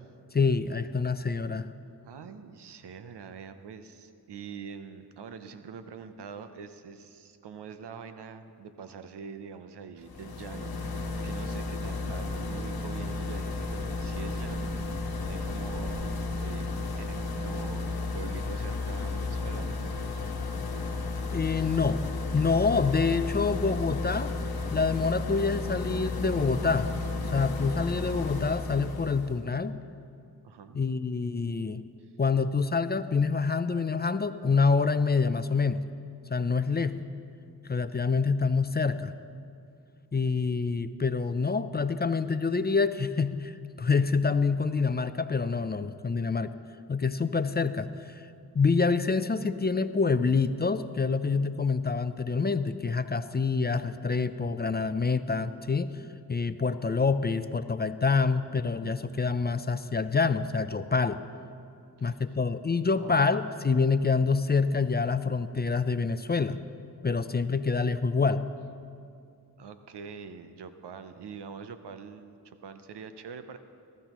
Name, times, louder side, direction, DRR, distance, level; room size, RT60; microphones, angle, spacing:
voice 1, 0.3-1.7 21.3-22.0 22.3-24.3 24.7-26.9 27.3-29.8 30.7-31.8 32.2-35.9 36.3-37.1 37.7-39.1 40.1-46.5 46.9-48.3 48.5-56.0 56.3-61.2 62.0-66.6 67.0-68.5, left 4 dB, 25° left, 12 dB, 0.4 m, -26 dB
voice 2, 2.0-17.9 18.1-19.8 30.4-30.8 32.0-32.1 62.0-62.2 63.0-63.4 69.6-73.6, right 6 dB, 85° right, 9 dB, 0.8 m, -44 dB
sound 1, 10.0-29.4, left 3 dB, 65° left, 1.2 m, -33 dB
18.5 x 13.0 x 3.0 m, 2.4 s
cardioid pair, 50°, 40 cm